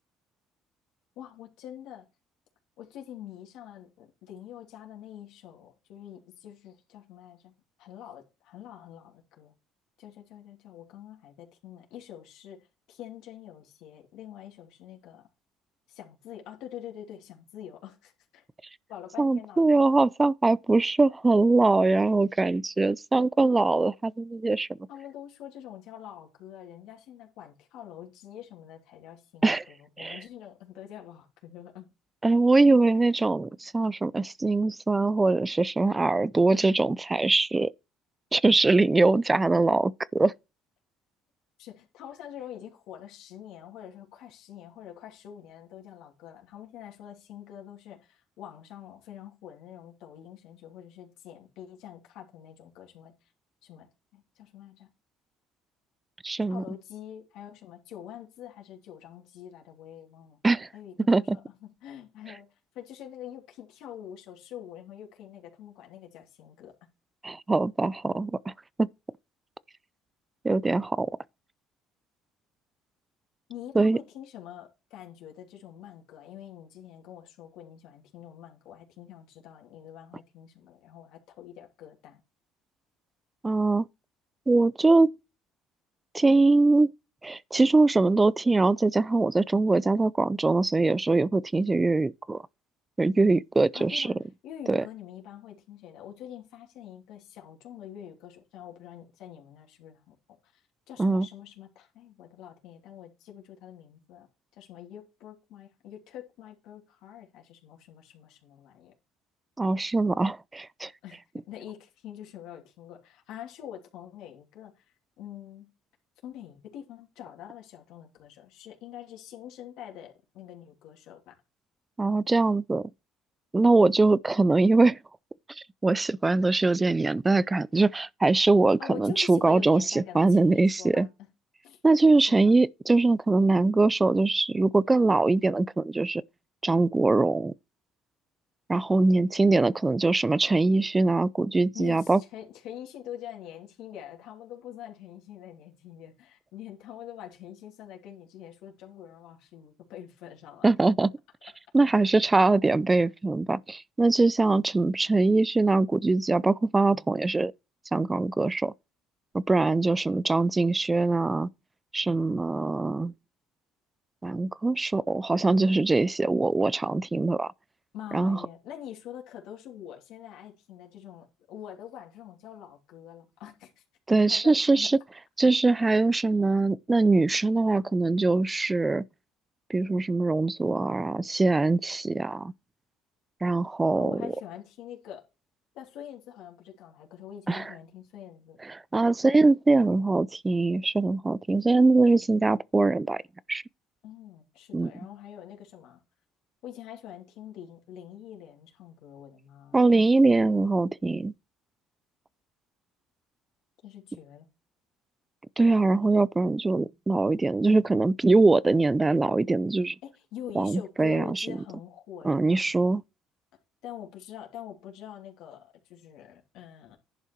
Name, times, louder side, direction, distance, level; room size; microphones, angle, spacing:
voice 1, 1.2-2.1 2.8-7.5 7.8-9.5 10.0-15.3 15.9-18.4 18.9-19.9 24.9-31.9 41.6-53.1 53.6-54.9 56.5-60.4 60.7-62.5 62.7-66.8 73.5-82.2 93.7-94.2 94.4-100.2 100.4-108.9 111.0-111.2 111.5-114.8 115.2-115.7 116.2-121.3 128.8-131.3 131.6-131.8 132.1-132.5 141.7-150.7 167.9-173.8 174.2-174.9 183.9-185.2 185.7-188.6 194.0-196.0 196.6-199.8 203.8-204.5 209.8-212.8 213.8-217.0, left 10 dB, 75° left, 2.8 m, -45 dB
voice 2, 19.2-24.7 29.4-29.6 30.0-30.2 32.2-37.7 38.3-40.3 56.2-56.6 60.4-60.7 61.1-61.4 67.2-68.5 68.8-68.9 70.4-71.1 73.8-74.0 83.4-83.8 84.5-85.1 86.1-86.9 87.2-92.4 93.0-94.1 94.7-94.8 101.0-101.3 109.6-110.9 122.0-122.8 123.5-125.0 125.8-131.1 131.8-136.2 136.6-137.5 138.7-142.2 150.6-151.1 151.7-157.5 157.9-158.7 159.3-161.5 161.9-163.1 164.2-167.5 168.1-168.4 174.1-175.0 175.4-179.0 179.7-182.5 183.4-184.2 187.5-187.6 188.7-193.2 193.5-193.6 194.7-194.9 199.7-201.3 205.6-210.0 210.6-211.5 212.2-213.0, right 3 dB, 15° right, 0.4 m, -22 dB
11.0 x 5.6 x 4.5 m
cardioid pair, 115°, 0 cm